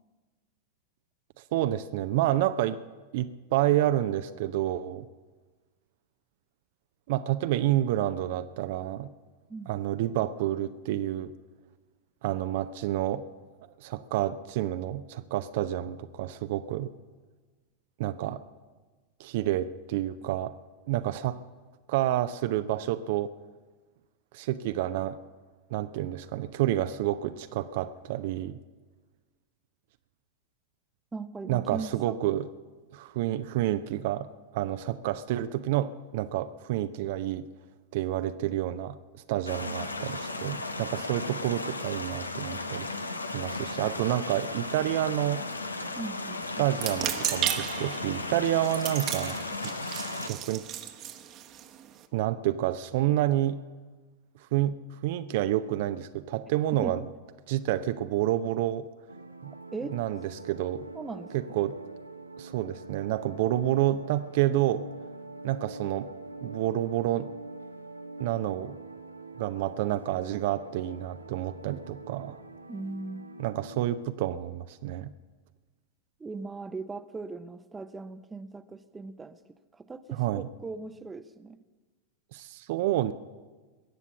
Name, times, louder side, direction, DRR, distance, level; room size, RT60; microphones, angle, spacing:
voice 1, 1.5-2.8 3.1-5.1 7.1-9.1 9.7-11.3 12.2-13.2 13.8-16.9 18.0-18.4 19.2-20.5 20.9-21.4 21.9-23.3 24.3-25.2 25.7-28.6 31.4-32.5 32.9-37.5 37.9-42.9 43.3-45.4 46.6-49.7 50.3-50.6 52.1-53.6 54.5-54.8 55.0-57.0 57.5-58.9 59.4-59.5 59.9-60.9 61.3-61.8 62.4-64.9 65.4-66.1 66.4-67.3 68.2-68.8 69.4-72.4 73.4-75.1 80.1-80.5 82.3-83.1, right 13 dB, 50° right, 11 dB, 0.5 m, -29 dB
voice 2, 31.1-32.2 45.9-46.7 56.8-56.9 59.7-60.0 60.9-61.3 72.7-73.3 76.2-79.4 79.7-81.6, right 3 dB, 15° right, 12 dB, 0.7 m, -39 dB
sound 1, 39.5-50.3, left 2 dB, 80° left, 0.9 m, -35 dB
sound 2, 46.7-52.1, right 11 dB, 35° right, 1.0 m, -34 dB
sound 3, 59.1-73.8, right 3 dB, 85° right, 0.8 m, -44 dB
21.5 x 8.2 x 7.0 m, 1.3 s
figure-of-eight pair, 90°, 0 cm